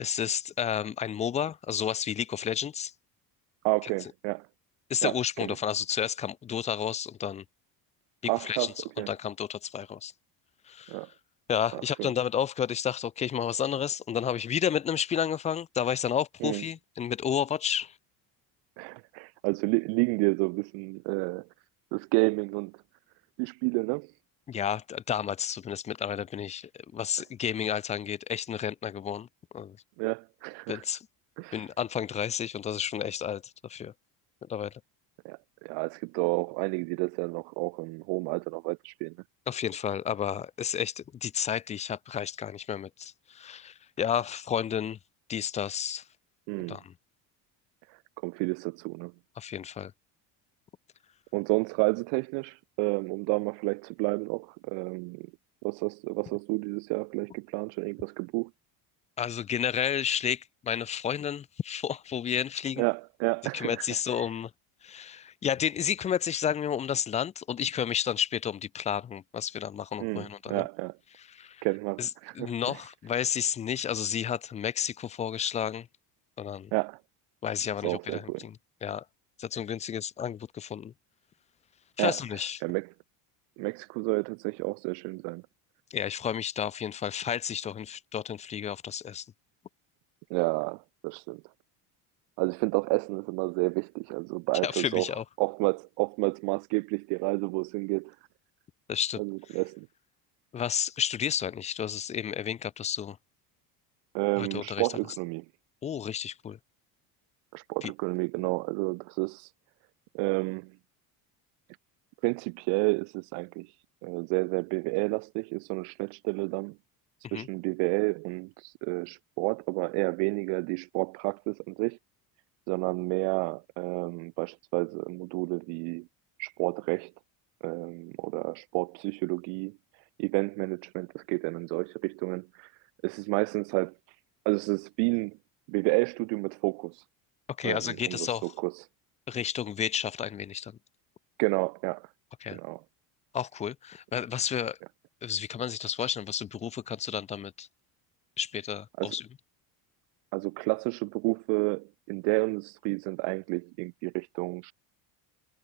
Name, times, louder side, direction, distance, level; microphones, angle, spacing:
voice 1, 0.0-2.9 4.9-7.4 8.2-10.1 10.7-11.0 11.5-17.9 24.5-29.3 29.5-29.8 30.7-31.0 31.5-33.9 34.5-34.7 39.5-45.0 45.3-46.0 46.7-46.9 49.4-49.9 59.2-62.8 63.5-64.5 64.8-70.6 71.3-71.6 72.0-72.1 72.4-75.9 76.4-76.7 77.4-78.5 78.8-79.0 79.4-80.9 82.0-82.6 85.9-89.2 94.6-95.2 98.9-99.2 100.5-103.2 104.4-104.9 105.8-106.6 107.8-107.9 117.2-117.5 137.6-138.5 139.3-140.7 142.4-142.6 143.3-144.8 145.2-147.7 148.4-149.2, left 8 dB, 20° left, 0.3 m, -31 dB
voice 2, 3.6-4.5 5.0-5.1 5.4-5.5 8.3-9.1 10.9-11.1 11.7-12.1 16.4-16.6 18.8-21.5 21.9-22.7 23.4-24.1 30.0-30.8 31.4-31.7 35.2-39.2 46.5-46.8 47.9-48.0 48.2-49.1 51.3-55.3 55.6-58.5 62.8-64.3 70.0-71.0 71.6-72.8 76.7-77.0 77.8-78.4 82.0-82.2 82.6-82.9 83.6-85.4 90.3-91.4 92.4-95.1 95.4-98.2 99.2-99.9 104.1-105.4 107.5-109.5 110.1-110.7 112.2-116.8 117.3-122.0 122.7-126.1 126.4-127.1 127.6-129.8 130.2-132.7 133.0-134.2 134.5-135.4 135.7-137.0 137.6-138.9 141.4-142.1 142.5-142.8 149.0-149.2 150.3-154.7, right 33 dB, 75° right, 0.7 m, -30 dB
cardioid pair, 175°, 42 cm